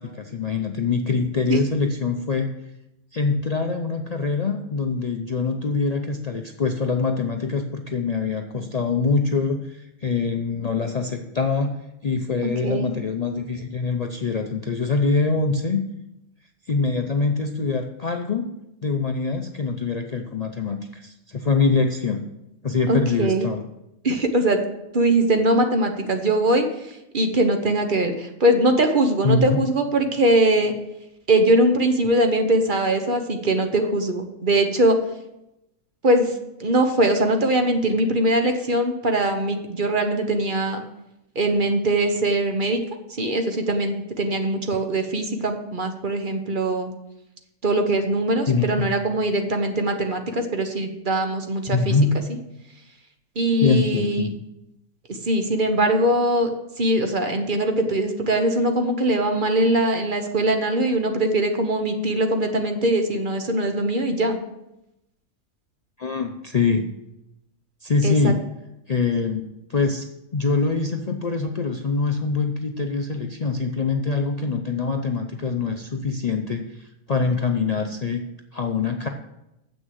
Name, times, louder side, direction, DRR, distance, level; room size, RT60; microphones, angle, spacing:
voice 1, 0.0-2.5 3.1-11.7 12.0-15.8 16.7-18.5 18.8-22.3 22.6-23.6 29.2-29.6 48.5-48.9 51.7-52.1 53.6-54.3 66.0-66.9 67.8-68.4 68.9-69.4 69.7-70.1 70.3-78.3 78.5-79.1, left 4 dB, 85° left, 4 dB, 0.3 m, -24 dB
voice 2, 12.4-12.9 22.9-23.5 24.0-24.6 24.9-30.7 31.3-35.0 36.0-36.3 36.6-40.8 41.3-42.8 43.1-46.9 47.6-51.9 53.4-54.3 55.1-56.5 56.8-64.4 68.0-68.3, right 1 dB, 40° right, 6 dB, 1.0 m, -21 dB
7.7 x 6.3 x 7.6 m, 0.88 s
omnidirectional pair, 1.5 m